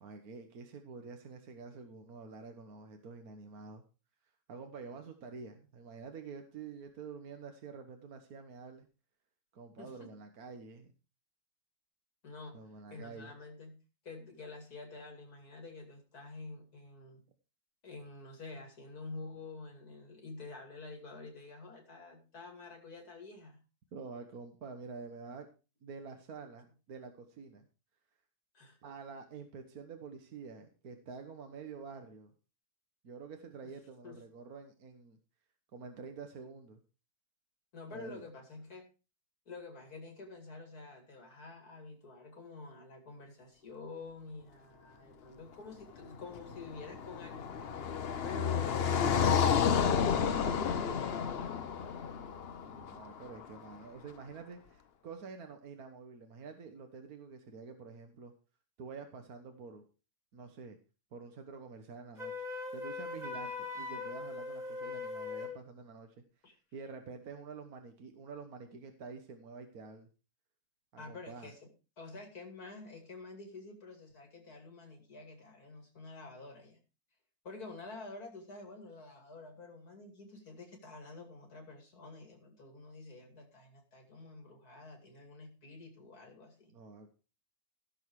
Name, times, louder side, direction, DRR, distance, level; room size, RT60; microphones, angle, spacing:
voice 1, 0.0-3.8 4.5-8.9 9.5-10.9 12.5-13.3 23.9-25.5 25.8-27.7 28.8-32.3 33.0-35.2 35.7-36.8 37.9-38.3 52.6-58.3 58.8-59.8 60.3-60.8 61.1-62.5 62.7-66.5 66.7-70.1 70.9-71.5 86.7-87.1, right 5 dB, 70° right, 6 dB, 1.7 m, -48 dB
voice 2, 9.8-10.1 12.2-12.6 12.9-13.8 14.0-17.2 17.8-23.6 28.5-28.8 34.0-34.2 37.7-38.9 39.5-47.8 48.2-51.5 63.1-63.4 66.4-66.6 71.0-71.7 72.0-76.8 77.4-86.7, left 3 dB, 75° left, 2 dB, 3.0 m, -49 dB
Car passing by, 46.2-53.5, left 7 dB, 50° left, 0.9 m, -31 dB
Wind instrument woodwind instrument, 62.2-65.6, left 4 dB, 25° right, 4.5 m, -40 dB
16.5 x 6.6 x 4.7 m, 0.33 s
omnidirectional pair, 1.6 m